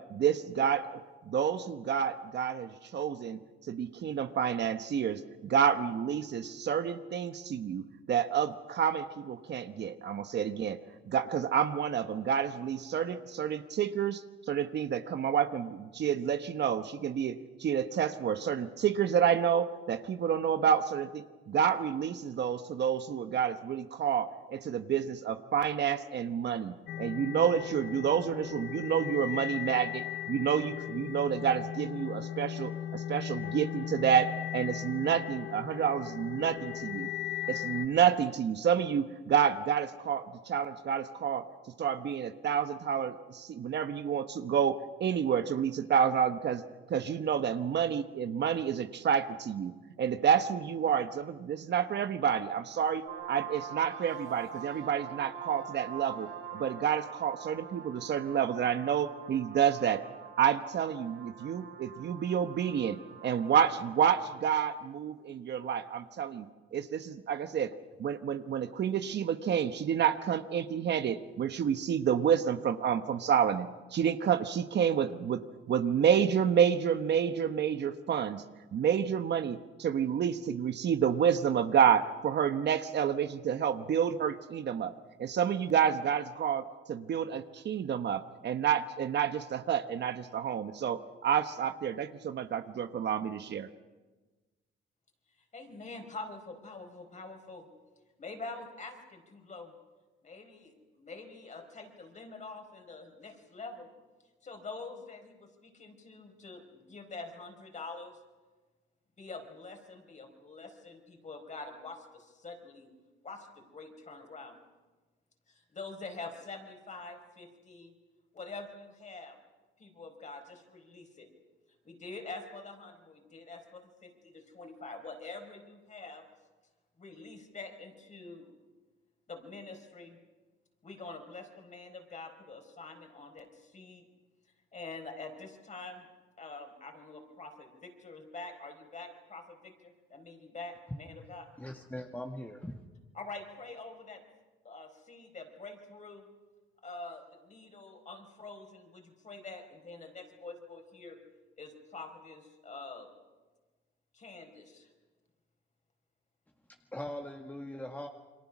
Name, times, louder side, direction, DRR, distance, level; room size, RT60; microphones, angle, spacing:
voice 1, 0.1-1.0 1.3-3.4 3.7-7.8 8.1-10.8 11.1-14.2 14.5-37.1 37.5-41.5 41.8-46.6 46.9-49.7 50.0-60.0 60.4-66.5 66.7-67.7 68.0-78.4 78.7-84.9 85.2-93.7, right 8 dB, 60° right, 9 dB, 1.2 m, -29 dB
sound 1, 26.9-37.9, left 11 dB, 65° left, 0.8 m, -38 dB
sound 2, 53.1-64.4, right 8 dB, 75° right, 3.6 m, -45 dB
voice 2, 95.5-97.7 98.2-99.7 100.2-103.9 104.4-108.2 109.2-112.9 113.2-114.6 115.5-117.9 118.3-119.4 119.8-121.3 121.8-126.3 127.0-128.5 129.3-130.2 130.8-134.0 134.7-136.1 136.4-141.5 143.1-144.2 144.6-146.3 146.8-151.2 151.6-153.1 154.1-154.9, left 3 dB, 35° left, 5 dB, 4.6 m, -46 dB
voice 3, 141.6-142.8 156.9-158.1, left 1 dB, 10° left, 3 dB, 1.9 m, -40 dB
29.0 x 23.0 x 6.1 m, 1.3 s
cardioid pair, 90°, 20 cm